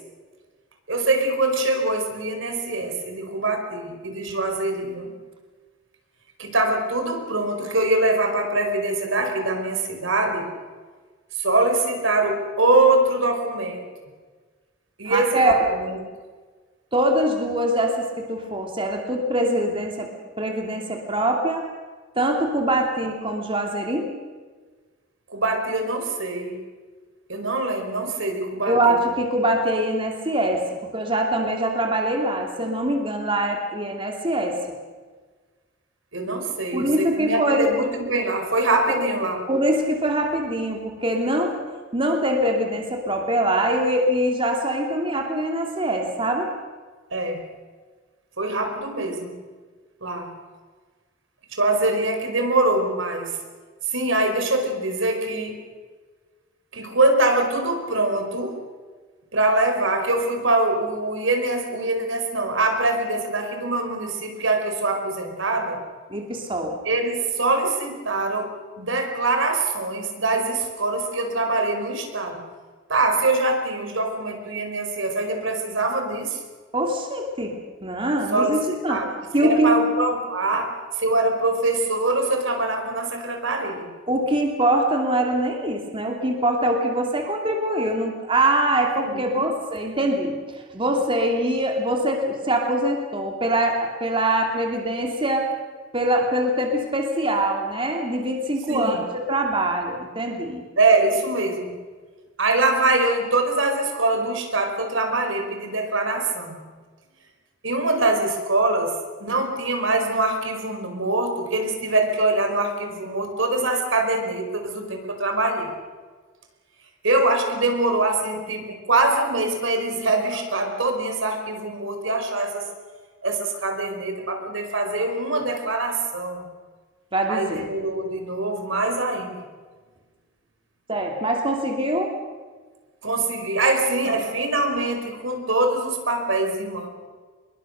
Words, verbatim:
Eu sei que quando chegou esse do I N S S, de Cubati e de Juazeirinho, que estava tudo pronto, que eu ia levar para a Previdência daqui da minha cidade, solicitaram outro documento. E esse documento... Todas duas dessas que tu fosse, era tudo previdência, previdência própria, tanto Cubati como Juazeirinho? Cubati eu não sei. Eu não lembro, não sei de Cubati. Eu acho que Cubati é I N S S, porque eu já também já trabalhei lá. Se eu não me engano, lá é I N S S. Eu não sei. Por eu isso sei que, que foi muito bem lá. Foi rapidinho lá. Por isso que foi rapidinho, porque não, não tem previdência própria lá e, e já só encaminhar para o I N S S, sabe? É. Foi rápido mesmo lá. Juazeirinho é que demorou mais. Sim, aí deixa eu te dizer que que quando estava tudo pronto para levar, que eu fui para o I N S, o I N S não, a Previdência daqui do meu município, que é a que eu sou aposentada, I P S O L. Eles solicitaram declarações das escolas que eu trabalhei no estado. Tá, se eu já tinha os documentos do I N S S, ainda precisava disso? Oxente, não, não existe não. Se era para provar se eu era professora ou se eu trabalhava na secretaria. O que importa não era nem isso, né? O que importa é o que você contribuiu. Não... Ah, é porque você, entendi. Você ia, você se aposentou pela, pela Previdência, pela, pelo tempo especial, né? De vinte e cinco Sim. anos de trabalho, entendi. É, isso mesmo. Aí lá vai eu em todas as escolas do estado que eu trabalhei, pedir declaração. E uma das escolas não tinha mais no arquivo morto, que eles tiveram que olhar no arquivo morto todas as cadernetas do tempo que eu trabalhei. Eu acho que demorou assim, tipo, quase um mês para eles revistarem todo esse arquivo morto e achar essas, essas cadernetas para poder fazer uma declaração. Aí demorou de novo, mais ainda. Certo, mas conseguiu? Consegui. Aí sim, é finalmente com todos os papéis, irmão.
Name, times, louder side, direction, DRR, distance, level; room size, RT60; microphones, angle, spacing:
voice 1, 0.9-5.1 6.4-10.5 11.4-13.8 15.0-16.0 25.3-26.6 27.3-29.0 36.1-39.4 47.1-47.4 48.4-49.3 50.0-50.3 51.5-53.4 53.9-55.6 56.7-58.5 59.3-65.8 66.8-72.4 72.9-76.4 78.3-78.6 78.9-79.1 79.4-83.9 89.0-89.4 98.7-99.0 100.8-101.7 102.4-106.6 107.6-108.9 109.2-115.7 117.0-122.7 123.2-126.4 127.3-129.4 133.0-136.9, right 2 dB, 80° right, 4 dB, 4.9 m, -23 dB
voice 2, 15.0-15.7 16.9-20.1 20.4-21.7 22.1-24.1 28.6-34.8 36.7-37.7 39.5-41.5 41.9-46.5 66.1-66.8 76.7-77.5 77.8-79.0 79.3-79.9 84.1-95.5 95.9-100.7 127.1-127.7 130.9-132.1 134.0-134.2, right 1 dB, 25° right, 2 dB, 2.9 m, -23 dB
26.0 x 22.5 x 6.7 m, 1.4 s
head